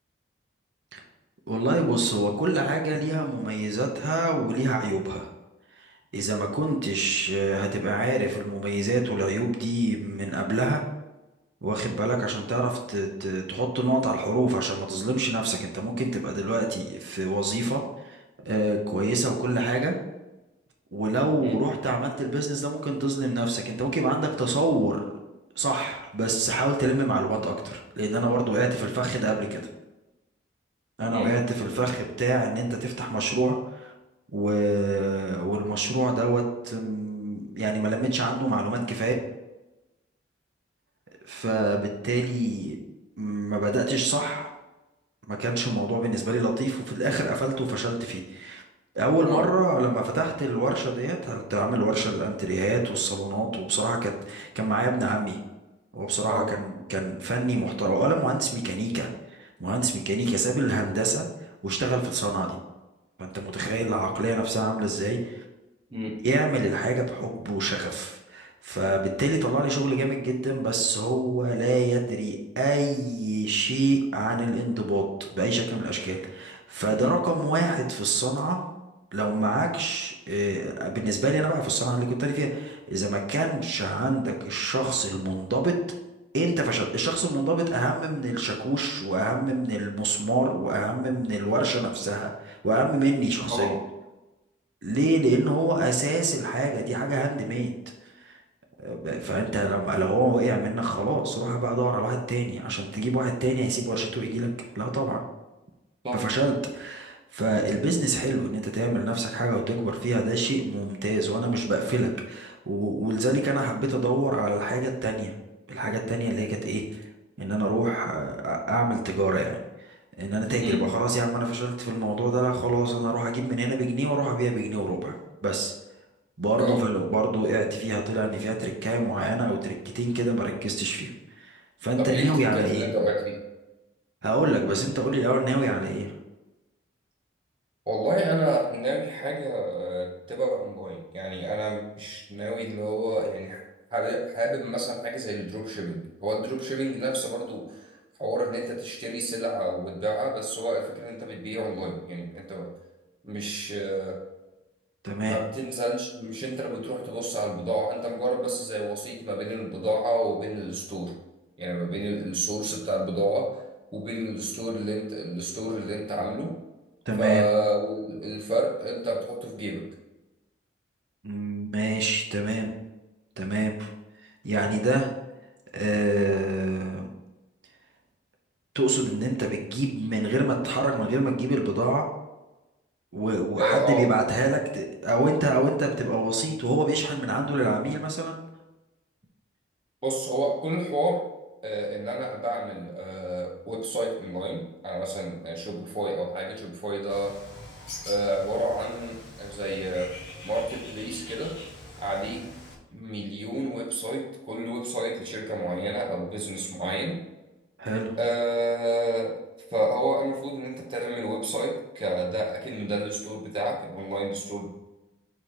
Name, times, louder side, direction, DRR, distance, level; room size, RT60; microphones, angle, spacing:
voice 1, 1.5-5.3 5.8-5.9 6.1-10.8 11.6-20.0 20.9-25.1 25.6-29.6 31.0-33.9 34.3-39.1 41.3-42.8 43.2-44.5 45.3-48.6 48.9-55.4 55.9-61.3 61.6-62.6 63.2-65.4 66.2-78.7 79.1-85.7 86.3-93.7 94.8-97.7 98.2-98.3 98.8-104.5 104.7-105.2 106.1-115.3 115.7-117.0 117.4-119.6 119.9-125.2 125.4-125.7 126.4-131.1 131.4-132.9 134.2-136.1 155.0-155.4 167.1-167.4 171.2-172.7 173.4-173.9 174.4-175.1 175.7-177.1 178.7-182.0 183.1-188.4 207.8-208.2, right 2 dB, 75° right, 3 dB, 0.8 m, -26 dB
voice 2, 132.0-133.4 137.9-143.6 143.9-147.9 148.2-152.7 153.2-154.2 155.3-161.1 161.6-163.6 163.9-166.6 167.2-169.9 183.6-184.0 190.0-191.3 191.6-197.4 198.1-200.2 200.4-201.6 202.0-202.4 202.9-207.2 208.2-209.3 209.7-214.7, right 1 dB, 30° right, -1 dB, 1.1 m, -29 dB
Bird, 197.1-202.7, left 2 dB, 65° left, 1.5 m, -43 dB
4.9 x 4.4 x 5.2 m, 1.0 s
head